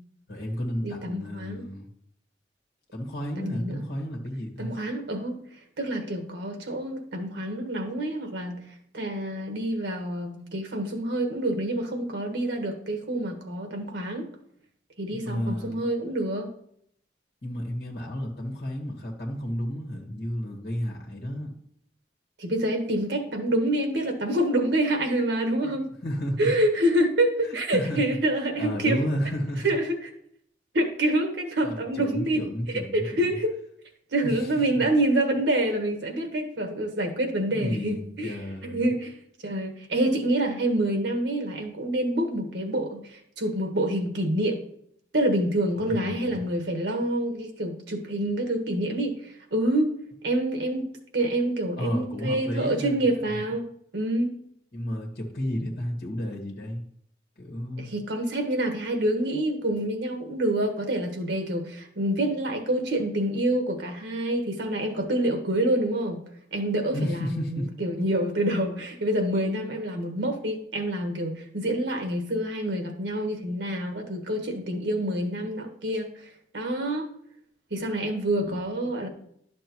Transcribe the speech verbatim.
Rồi em có nên Đi tắm tắm khoáng. ờ, tắm khoáng Tắm hả? gì Tắm nữa? khoáng là cái gì ta? Tắm khoáng, ừ, tức là kiểu có chỗ tắm khoáng nước nóng ấy, hoặc là ta đi vào cái phòng xông hơi cũng được, nếu như mà không có đi ra được cái khu mà có tắm khoáng thì đi Ờ, sau phòng xông hơi cũng được. nhưng mà em nghe bảo là tắm khoáng mà khao tắm không đúng hình như là gây hại đó. Thì bây giờ em tìm cách tắm đúng đi, em biết là tắm không đúng gây hại rồi mà, đúng không? Thế giờ em Ờ kiếm đúng rồi. kiếm cách nào Ờ, tắm đúng chuẩn đi. chuẩn chuẩn chuẩn. Chứ mình đã nhìn ra vấn đề là mình sẽ biết cách và giải quyết vấn đề. Ừ, trời. Trời, ê, chị nghĩ là hay mười năm ấy là em cũng nên book một cái bộ, chụp một bộ hình kỷ niệm. Tức là bình thường con Ừ. gái hay là người phải lo cái kiểu chụp hình cái thứ kỷ niệm ý. Ừ, em em em kiểu Ờ em cũng hợp thuê lý thợ chuyên ha. nghiệp vào. Ừ. Nhưng mà chụp cái gì để ta, chủ đề gì đây, kiểu Thì concept như nào thì hai đứa nghĩ cùng với nhau cũng được, có thể là chủ đề kiểu ừ, viết lại câu chuyện tình yêu của cả hai thì sau này em có tư liệu cưới luôn, đúng không? Em đỡ phải làm kiểu nhiều từ đầu. Thì bây giờ mười năm em làm một mốc đi, em làm kiểu diễn lại ngày xưa hai người gặp nhau như thế nào, các thứ câu chuyện tình yêu mười năm nọ kia đó, thì sau này em vừa có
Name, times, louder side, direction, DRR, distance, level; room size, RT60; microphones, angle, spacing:
voice 1, 0.3-1.9 2.9-4.7 15.2-15.8 17.4-21.5 25.6-25.7 26.0-26.5 27.4-28.2 28.6-29.7 31.6-33.3 34.2-34.8 37.5-38.9 45.7-46.4 51.8-53.0 54.7-56.8 57.4-57.9 66.9-67.7, equal, 60° left, -1 dB, 1.7 m, -32 dB
voice 2, 0.8-1.6 3.4-3.7 4.6-5.4 5.8-8.6 8.9-14.3 15.0-16.5 22.4-25.9 26.4-29.0 29.6-30.1 30.7-32.4 32.9-33.5 34.1-38.4 38.6-39.1 39.4-44.6 45.1-49.9 50.2-53.7 53.9-54.4 57.8-66.2 66.5-77.1 77.7-79.1, right 1 dB, 85° right, 4 dB, 1.5 m, -27 dB
11.5 x 6.4 x 3.1 m, 0.68 s
head